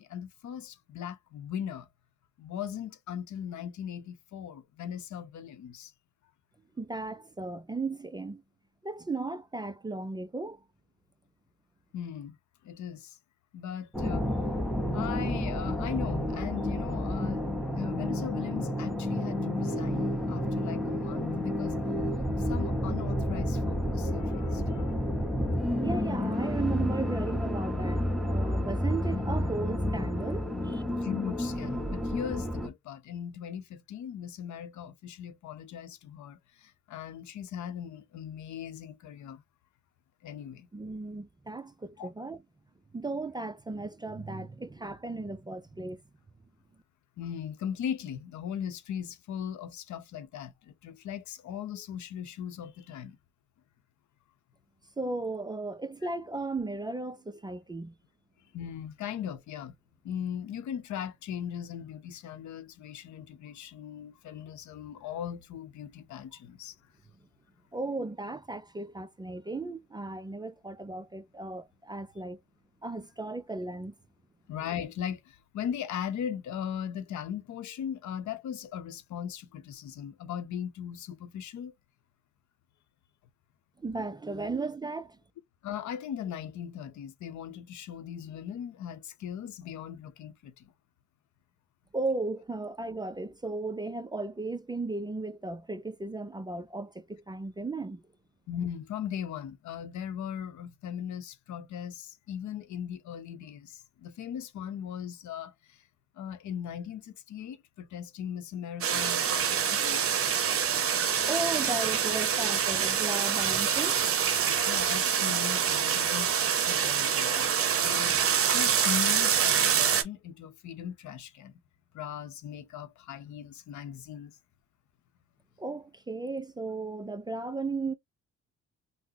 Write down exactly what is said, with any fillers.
And the first black winner wasn't until nineteen eighty-four, Vanessa Williams. That's uh, insane. That's not that long ago. Hmm, it is. But uh, I uh, I know, and you know, uh, uh, Vanessa Williams actually had to resign after like a month because some unauthorized photos surfaced. Yeah, yeah, I remember hearing about that. Uh, wasn't it a whole scandal? Huge scandal. But here's the good part. In twenty fifteen, Miss America officially apologized to her, and she's had an amazing career anyway. Mm, that's good to hear. Though that's a messed up that it happened in the first place. Mm, completely. The whole history is full of stuff like that. It reflects all the social issues of the time. So uh, it's like a mirror of society. Mm, kind of, yeah. Mm, you can track changes in beauty standards, racial integration, feminism, all through beauty pageants. Oh, that's actually fascinating. I never thought about it uh, as like a historical lens. Right. Like when they added uh, the talent portion, uh, that was a response to criticism about being too superficial. But when was that? Uh, I think the nineteen thirties, they wanted to show these women had skills beyond looking pretty. Oh, uh, I got it. So they have always been dealing with the criticism about objectifying women. Mhm. From day one, uh, there were feminist protests even in the early days. The famous one was uh, uh, in nineteen sixty-eight, protesting Miss America's. Oh, that is was that uh, Blair Balancing. Yeah, absolutely. It was amazing. Uh, she sneezed her fashion into a freedom trash can. Bras, makeup, high heels, magazines. Okay, so the bra bunny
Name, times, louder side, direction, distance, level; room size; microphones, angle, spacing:
voice 1, 0.0-1.9 2.4-5.9 11.9-12.4 12.6-13.2 13.5-14.3 14.7-17.4 17.8-21.8 22.4-24.9 30.9-39.4 40.2-40.7 42.0-42.1 47.2-53.2 58.5-59.7 60.0-66.8 74.5-81.7 85.6-90.7 98.5-105.8 106.1-110.0 114.4-118.2 118.5-121.6 121.9-124.4, left 9 dB, 70° left, 0.7 m, -39 dB
voice 2, 6.8-8.4 8.8-10.6 25.8-30.8 40.7-42.4 42.9-46.0 55.0-58.0 67.7-72.4 72.8-73.9 83.8-85.2 91.9-98.0 111.1-114.0 125.6-127.9, right 3 dB, 15° right, 0.4 m, -35 dB
sound 1, 13.9-32.7, left 1 dB, ahead, 0.8 m, -30 dB
sound 2, 108.8-120.0, right 8 dB, 50° right, 0.7 m, -26 dB
3.7 x 2.1 x 2.7 m
cardioid pair, 90°, 30 cm